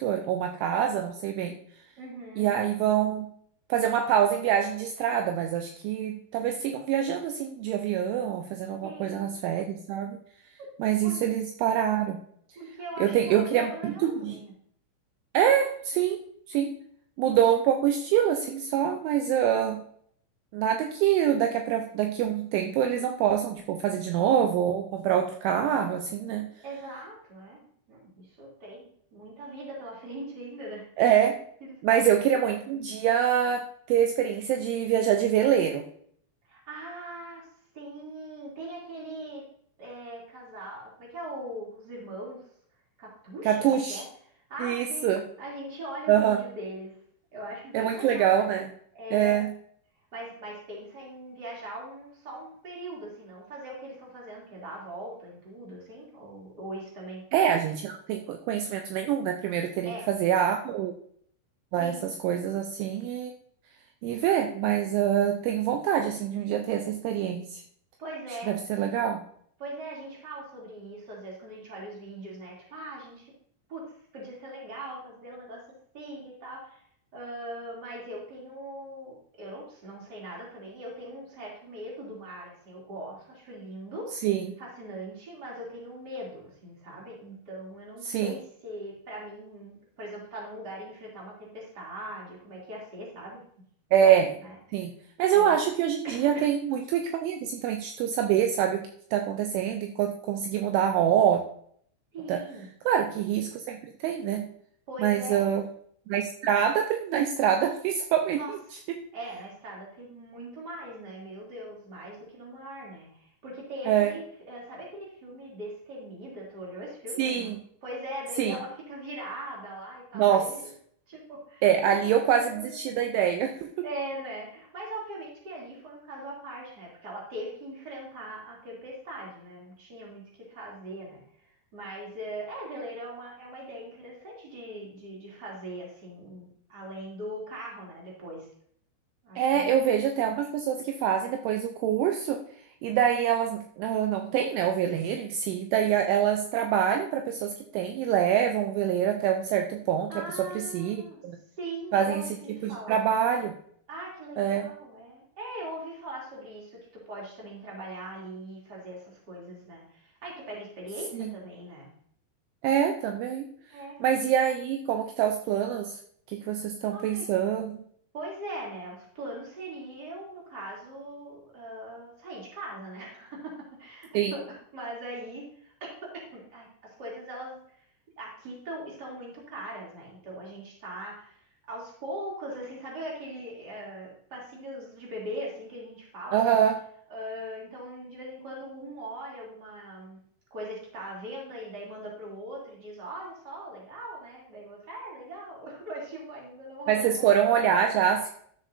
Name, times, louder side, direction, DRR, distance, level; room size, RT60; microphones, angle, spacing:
voice 1, 0.0-1.6 2.4-3.3 3.7-10.2 10.8-12.2 13.0-14.4 15.3-15.7 16.0-16.2 16.5-16.7 17.2-19.8 20.5-26.5 31.0-31.4 31.8-35.8 43.5-44.0 44.6-45.2 46.1-46.4 47.7-48.7 49.1-49.5 57.3-60.9 61.7-63.3 64.0-67.6 68.5-69.2 84.2-84.5 88.0-88.3 93.9-94.4 94.7-94.9 95.2-101.4 102.3-102.4 102.9-104.5 105.0-105.6 106.1-108.6 113.9-114.1 117.2-117.6 118.4-118.6 120.1-120.5 121.6-123.9 139.4-142.4 142.8-150.1 150.4-151.4 151.9-152.2 152.6-153.5 154.4-154.7 161.1-161.3 162.6-163.5 164.0-166.0 166.3-167.8 174.1-174.3 186.3-186.8 196.9-198.3, right 9 dB, 80° right, 4 dB, 2.9 m, -25 dB
voice 2, 2.0-2.5 8.8-9.3 11.0-11.2 12.5-14.5 15.4-15.5 15.9-16.1 26.6-30.8 31.6-32.3 36.5-37.5 37.7-39.4 39.8-42.4 43.0-45.1 45.4-46.9 47.3-48.3 48.9-49.4 50.1-57.2 59.8-60.1 61.8-62.0 68.0-68.5 69.6-73.3 73.7-73.8 74.1-75.6 75.9-76.8 77.1-84.3 84.6-93.4 94.1-94.6 95.3-95.6 96.0-96.5 102.1-102.7 104.9-105.5 108.3-108.5 109.1-117.6 117.8-120.7 121.1-121.6 122.0-122.8 123.8-131.2 131.7-138.5 139.2-139.7 150.1-151.2 151.6-153.1 153.9-161.9 163.7-164.0 166.4-166.6 166.9-167.3 168.1-173.5 173.8-175.7 176.0-177.8 178.2-181.4 181.7-186.6 187.1-190.2 190.5-197.2, right 1 dB, 25° right, -3 dB, 2.5 m, -40 dB
12.5 x 8.1 x 2.7 m, 0.62 s
omnidirectional pair, 5.9 m